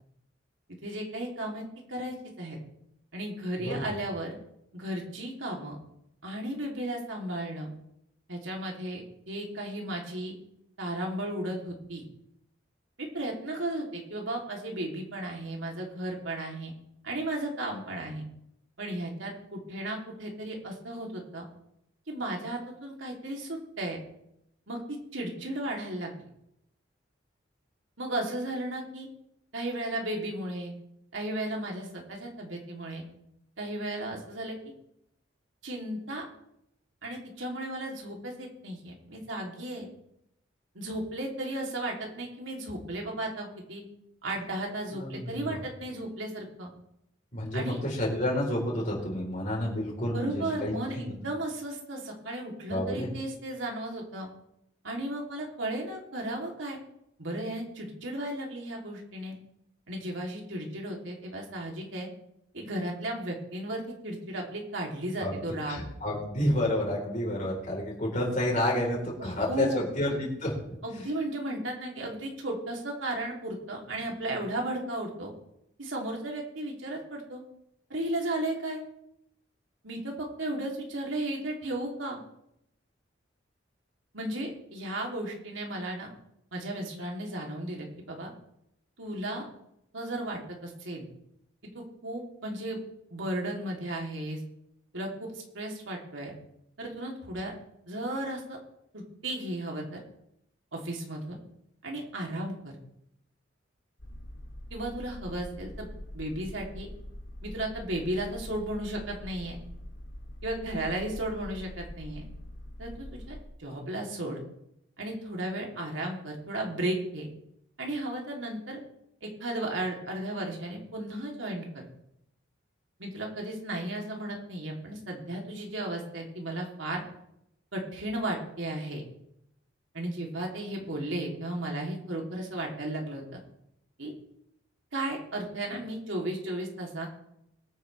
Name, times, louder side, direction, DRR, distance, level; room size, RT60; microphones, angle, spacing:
voice 1, 0.8-1.6 1.9-2.6 3.1-4.4 4.7-5.8 6.2-7.7 8.3-10.3 10.8-12.0 13.0-16.7 17.0-18.2 18.8-21.4 22.1-24.0 24.7-26.3 28.0-29.1 29.5-30.7 31.1-33.0 33.6-34.6 35.6-36.2 37.0-39.9 40.7-43.8 44.2-46.7 47.5-47.8 50.1-54.3 54.8-56.8 57.2-59.4 59.9-62.1 62.5-65.8 69.2-69.9 70.8-75.3 75.8-77.4 77.9-78.8 79.8-82.2 84.1-86.1 86.5-88.3 89.0-89.5 89.9-91.0 91.7-92.8 93.1-94.4 94.9-96.3 96.8-97.5 97.9-98.6 98.9-100.0 100.7-101.4 101.8-102.7 104.7-106.9 107.4-109.6 110.4-112.3 112.8-114.4 115.0-117.3 117.8-118.8 119.2-121.8 123.0-127.0 127.7-129.0 129.9-133.4 134.0-134.1 134.9-137.1, right 1 dB, 85° right, -1 dB, 3.4 m, -35 dB
voice 2, 3.6-3.9 44.9-45.6 47.3-51.2 52.7-53.1 65.2-65.3 65.7-70.5 70.9-71.0, left 1 dB, 40° left, -3 dB, 4.3 m, -30 dB
sound 1, 104.0-113.5, left 1 dB, 85° left, 2.0 m, -44 dB
21.5 x 9.4 x 3.5 m, 0.78 s
head